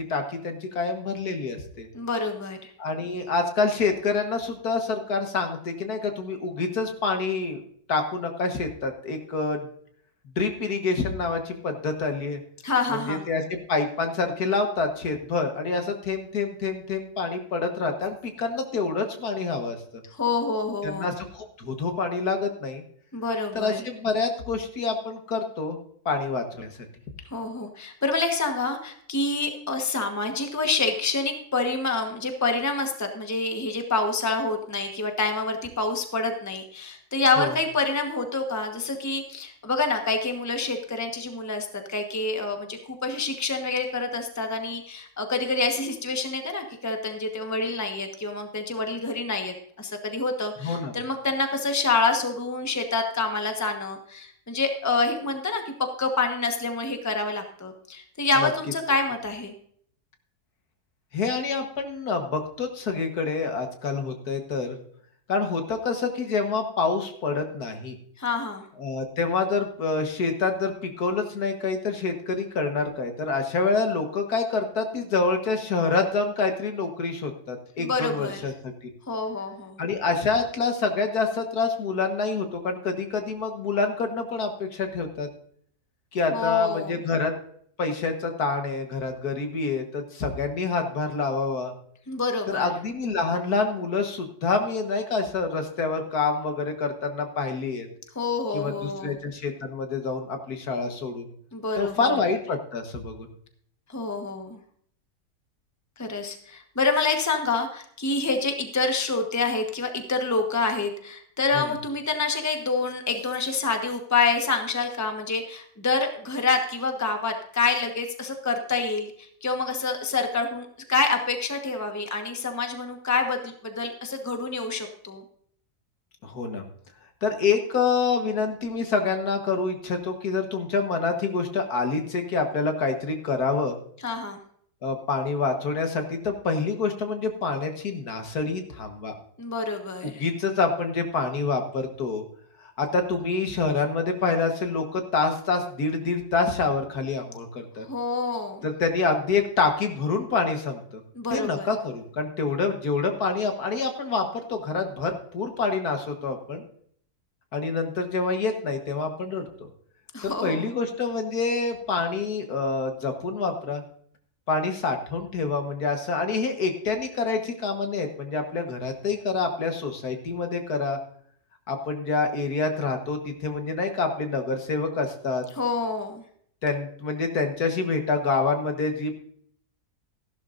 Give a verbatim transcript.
ती टाकी त्यांची कायम भरलेली असते. बरोबर. आणि आजकाल शेतकऱ्यांना सुद्धा सरकार सांगते, की नाही का तुम्ही उगीचच पाणी टाकू नका शेतात. एक अ, ड्रिप इरिगेशन नावाची पद्धत आली आहे. हां, हां, म्हणजे हां. ते असे पाईपांसारखे लावतात शेतभर आणि असं थेंब, थेंब, थेंब, थेंब पाणी पडत राहतं आणि पिकांना तेवढंच पाणी हवं असतं. हो, हो, त्यांना हो. असं खूप धो-धो पाणी लागत नाही. तर बरोबर. अशा बऱ्याच गोष्टी आपण करतो पाणी वाचवण्यासाठी. हो, हो. बरं मला एक सांगा, की अ, सामाजिक व शैक्षणिक परिमा म्हणजे परिणाम असतात, म्हणजे हे जे पावसाळा होत नाही किंवा टायमावरती पाऊस पडत नाही, तर यावर हो, काही परिणाम होतो का? जसं की बघा ना, काही-काही मुलं शेतकऱ्यांची जी मुलं असतात, काही-काही अ, म्हणजे खूप असे शिक्षण वगैरे करत असतात आणि अ, कधी-कधी अशी सिच्युएशन येते ना, की क त्यांचे ते वडील नाहीयेत किंवा मग त्यांचे वडील घरी नाहीयेत, असं कधी होतं. हो ना. तर मग त्यांना कसं शाळा सोडून शेतात कामाला जाणं म्हणजे अ, एक म्हणतं ना, की पक्कं पाणी नसल्यामुळे हे करावं लागतं. तर यावर तुमचं नक्कीच, काय मत नक्कीच. आहे? हे आणि आपण अ, बघतोच सगळीकडे आजकाल होतंय तर. कारण होतं कसं, की जेव्हा पाऊस पडत नाही, हां, हां. अ, तेव्हा जर अ, शेतात जर पिकवलंच नाही काही, तर शेतकरी करणार काय? तर अशा वेळेला लोकं काय करतात, ती जवळच्या शहरात जाऊन काहीतरी नोकरी शोधतात एक दोन बरोबर. वर्षासाठी. हो, हो, हो. आणि अशातला सगळ्यात जास्त त्रास मुलांनाही होतो. कारण कधी-कधी मग मुलांकडनं पण अपेक्षा ठेवतात, की आता म्हणजे हो. घरात पैशाचा ताण आहे, घरात गरिबी आहे, तर सगळ्यांनी हातभार लावावा. तर बरोबर. अगदी मी लहान-लहान मुलं सुद्धा मी नाही का असं रस्त्यावर काम वगैरे करताना पाहिली आहेत हो, हो, किंवा हो, हो. दुसऱ्याच्या शेतांमध्ये जाऊन आपली शाळा सोडून. तर फार बरोबर. वाईट वाटतं असं बघून. हो, हो. खरंच. बरं मला एक सांगा, की हे जे इतर श्रोते आहेत किंवा इतर लोकं आहेत, तर हो अ, ना. तुम्ही त्यांना असे काही दोन एक दोन असे साधे उपाय सांगशाल का? म्हणजे दर घरात किंवा गावात काय लगेच असं करता येईल किंवा मग असं सरकारकडून काय अपेक्षा ठेवावी आणि समाज म्हणून काय बदल बदल असं घडून येऊ शकतो? हो ना. तर एक अ, विनंती मी सगळ्यांना करू इच्छितो, की जर तुमच्या मनात ही गोष्ट आलीच आहे, की आपल्याला काहीतरी करावं हां, हां. अ, पाणी वाचवण्यासाठी, तर पहिली गोष्ट म्हणजे पाण्याची नासडी थांबवा. बरोबर. उगीचच आपण जे पाणी वापरतो. आता तुम्ही शहरांमध्ये पाहिलं असेल लोकं तास-तास, दीड-दीड तास शॉवरखाली अंघोळ करतात. हो. तर त्यांनी अगदी एक टाकी भरून पाणी संपतं. ते नका बरोबर. करू. कारण तेवढं जेवढं पाणी आप आणि आपण वापरतो घरात भरपूर पाणी नासवतो आपण आणि नंतर जेव्हा येत नाही तेव्हा आपण रडतो. तर हो. पहिली गोष्ट म्हणजे पाणी अ, जपून वापरा. पाणी साठवून ठेवा म्हणजे असं आणि हे एकट्याने करायची कामं नाहीयेत. म्हणजे आपल्या घरातही करा, आपल्या सोसायटीमध्ये करा. आपण ज्या एरियात राहतो तिथे म्हणजे नाही का आपले नगरसेवक असतात. हो. त्यां म्हणजे त्यांच्याशी भेटा. गावांमध्ये जी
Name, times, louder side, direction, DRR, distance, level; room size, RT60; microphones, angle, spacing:
voice 1, 0.0-1.9 2.8-7.6 7.9-9.7 10.4-12.4 12.9-20.0 20.8-22.8 23.6-25.8 26.1-26.7 37.4-37.5 50.6-50.9 58.4-58.5 61.1-64.8 65.3-68.0 68.8-78.9 79.8-85.3 86.1-87.3 87.8-91.7 92.5-97.9 98.5-101.2 101.8-103.3 111.5-111.7 126.2-126.6 127.2-133.8 134.8-139.1 140.0-142.2 142.6-147.9 148.6-151.0 151.3-156.6 157.5-159.7 160.2-163.8 164.5-171.0 171.7-175.4 176.6-179.1, left 4 dB, 70° left, 5 dB, 1.9 m, -27 dB
voice 2, 1.9-2.7 12.6-13.2 20.1-21.1 23.1-23.8 27.3-55.7 56.0-59.5 68.2-68.6 77.8-78.4 79.1-79.8 86.3-86.9 92.1-92.7 98.1-99.2 101.5-102.1 103.9-104.6 106.0-125.2 134.0-134.4 139.4-140.2 147.9-148.6 151.1-151.7 160.1-160.7 175.6-176.2, left 3 dB, 10° left, 5 dB, 1.1 m, -27 dB
14.5 x 12.0 x 2.6 m, 0.62 s
omnidirectional pair, 1.7 m